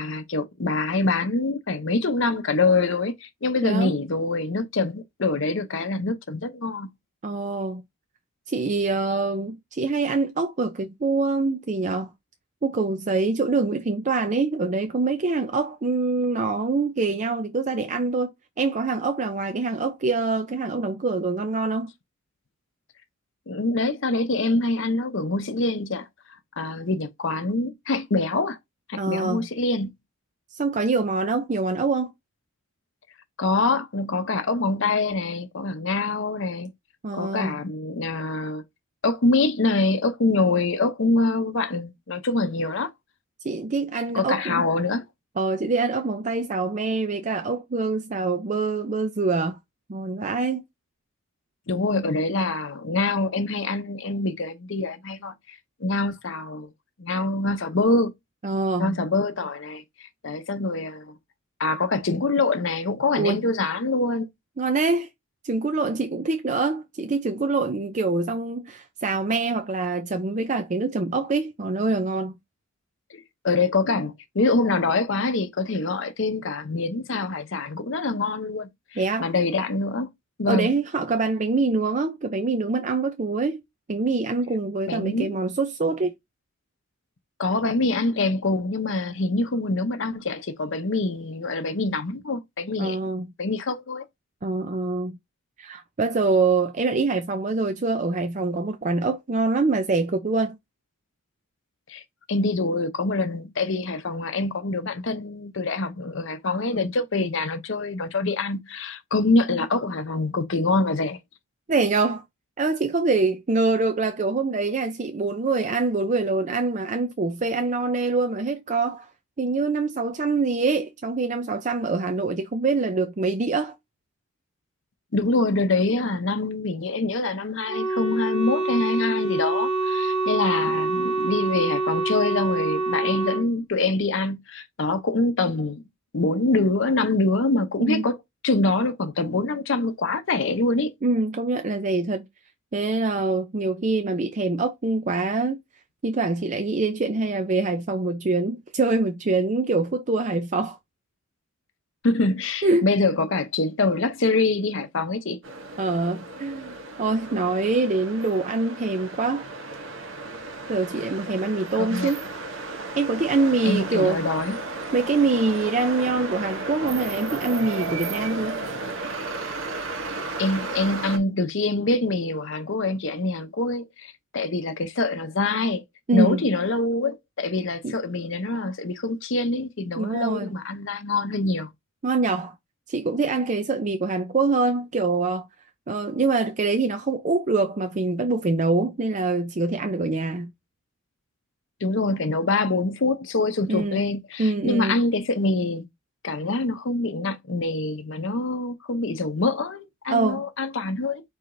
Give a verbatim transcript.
kiểu, bà ấy bán phải mấy chục năm cả đời rồi ấy, nhưng bây Thế giờ á? nghỉ rồi, nước chấm đổi đấy được cái là nước chấm rất ngon. Ờ, chị ờ, chị hay ăn ốc ở cái khu um, gì nhở, khu Cầu Giấy chỗ đường Nguyễn Khánh Toàn ấy, ở đấy có mấy cái hàng ốc ừm, nó kề nhau thì cứ ra để ăn thôi. Em có hàng ốc nào ngoài cái hàng ốc kia, cái hàng ốc đóng cửa rồi ngon ngon không? Ừm, đấy, sau đấy thì em hay ăn nó ở Ngô Sĩ Liên chị ạ. À, gì nhỉ? Quán Hạnh Béo à? Hạnh Béo Ờ, Ngô Sĩ Liên. xong có nhiều món không, nhiều món ốc không? Có, nó có cả ốc móng tay này, có cả ngao này, có Ờ, cả à, ốc mít này, ốc nhồi, ốc ờ, vặn, nói chung là nhiều lắm. chị thích ăn Có cả ốc. hàu nữa. Ờ, chị thích ăn ốc móng tay xào me với cả ốc hương xào bơ bơ dừa, ngon vãi. Đúng rồi, ở đấy là ngao, em hay ăn, em bình thường em đi là em hay gọi ngao xào, ngao ngao xào bơ, Ờ, ngao xào bơ tỏi này. Đấy, xong rồi à, à, có cả trứng cút lộn này, cũng có cả ui, nem chua rán luôn. ngon đấy. Trứng cút lộn chị cũng thích nữa, chị thích trứng cút lộn kiểu xong xào me hoặc là chấm với cả cái nước chấm ốc ấy, ngon ơi là ngon. Ở đây có cả, ví dụ hôm nào đói quá thì có thể gọi thêm cả miến xào hải sản cũng rất là ngon luôn, Thế mà à? đầy đặn nữa. Ở Vâng, đấy họ có bán bánh mì nướng á, cái bánh mì nướng mật ong các thứ ấy, bánh mì ăn cùng với cả mấy cái bánh món sốt sốt ấy. có bánh mì ăn kèm cùng nhưng mà hình như không có nướng mật ong, chị ạ, chỉ có bánh mì gọi là bánh mì nóng thôi, bánh mì Ờ, bánh mì không thôi. ờ, ờ. Bao giờ em đã đi Hải Phòng bao giờ chưa? Ở Hải Phòng có một quán ốc ngon lắm mà rẻ cực luôn. Em đi rồi, có một lần tại vì Hải Phòng là em có một đứa bạn thân từ đại học ở Hải Phòng ấy, lần trước về nhà nó chơi nó cho đi ăn, công nhận là ốc ở Hải Phòng cực kỳ ngon và rẻ. Rẻ nhở? Em ơi, chị không thể ngờ được là kiểu hôm đấy nhà chị bốn người ăn, bốn người lớn ăn mà ăn phủ phê, ăn no nê luôn mà hết co. Hình như năm sáu trăm gì ấy. Trong khi năm sáu trăm ở Hà Nội thì không biết là được mấy đĩa. Đúng rồi, đợt đấy là năm, hình như em nhớ là năm hai không hai mốt hay hai hai gì đó, nên là đi về Hải Phòng chơi xong rồi bạn em dẫn tụi em đi ăn, đó cũng tầm bốn đứa năm đứa mà cũng hết có chừng đó, được khoảng tầm bốn năm trăm, quá rẻ luôn ý. Ừ, công nhận là rẻ thật. Thế nên là nhiều khi mà bị thèm ốc quá, thi thoảng chị lại nghĩ đến chuyện hay là về Hải Phòng một chuyến, chơi một chuyến kiểu food tour Hải Phòng. Bây giờ có cả chuyến tàu luxury đi Hải Phòng ấy chị. Ờ, ôi, nói đến đồ ăn thèm quá. Giờ chị lại một thèm ăn mì tôm chứ. Em có thích ăn Em mì kể nói kiểu đói. mấy cái mì ramyeon của Hàn Quốc không hay là em thích ăn mì của Việt Nam thôi? Em em ăn từ khi em biết mì của Hàn Quốc em chỉ ăn mì Hàn Quốc ấy, tại vì là cái sợi nó dai, nấu Ừ, thì nó lâu ấy, tại vì là sợi mì này nó là sợi mì không chiên ấy thì nấu đúng nó lâu rồi. nhưng mà ăn dai ngon hơn nhiều. Ngon nhở. Chị cũng thích ăn cái sợi mì của Hàn Quốc hơn kiểu ờ, ờ, nhưng mà cái đấy thì nó không úp được mà mình bắt buộc phải nấu nên là chỉ có thể ăn được ở nhà. Đúng rồi, phải nấu ba bốn phút sôi sùng sục Ừ, lên, ừ, nhưng mà ừ. ăn cái sợi mì cảm giác nó không bị nặng nề mà nó không bị dầu mỡ ấy. Ăn Ờ, nó an toàn hơn ấy.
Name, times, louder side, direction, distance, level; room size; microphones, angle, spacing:
voice 1, 0.0-6.9 23.5-26.1 26.6-28.6 28.9-29.9 33.4-36.7 37.1-38.6 39.0-42.9 44.1-45.0 51.7-56.7 57.0-58.1 58.8-59.8 60.2-61.1 61.6-64.3 73.1-80.1 80.4-80.7 84.9-85.4 87.4-93.0 93.4-94.0 101.9-102.0 102.3-111.2 125.1-135.8 136.1-138.2 138.4-140.9 152.0-155.4 161.8-162.1 163.6-164.6 170.4-175.8 176.1-181.7 191.8-195.9 196.2-201.2, left 3 dB, 60° left, 0.7 m, -25 dB
voice 2, 7.2-7.8 8.5-12.1 12.6-21.9 29.0-29.5 30.5-32.1 37.0-37.5 43.4-44.6 45.4-49.6 49.9-50.6 58.4-59.0 63.2-63.4 64.6-65.1 65.4-72.3 79.0-79.3 80.5-83.6 83.9-86.1 92.8-93.3 94.4-95.2 95.6-100.6 111.7-112.2 112.6-119.1 119.4-123.7 137.8-138.1 141.0-142.3 142.7-145.6 146.0-150.8 152.6-152.9 155.8-159.5 160.7-162.2 163.0-164.2 164.9-168.6 176.1-176.4 177.8-177.9 180.0-180.6 182.0-182.5 182.9-185.5 185.9-190.5 193.7-194.1 194.4-195.0 200.1-200.5, right 3 dB, 35° right, 0.5 m, -24 dB
Wind instrument woodwind instrument, 127.7-133.5, right 3 dB, ahead, 1.4 m, -25 dB
sound 1, 155.4-171.2, right 3 dB, 60° right, 0.9 m, -34 dB
4.7 x 4.0 x 2.6 m
head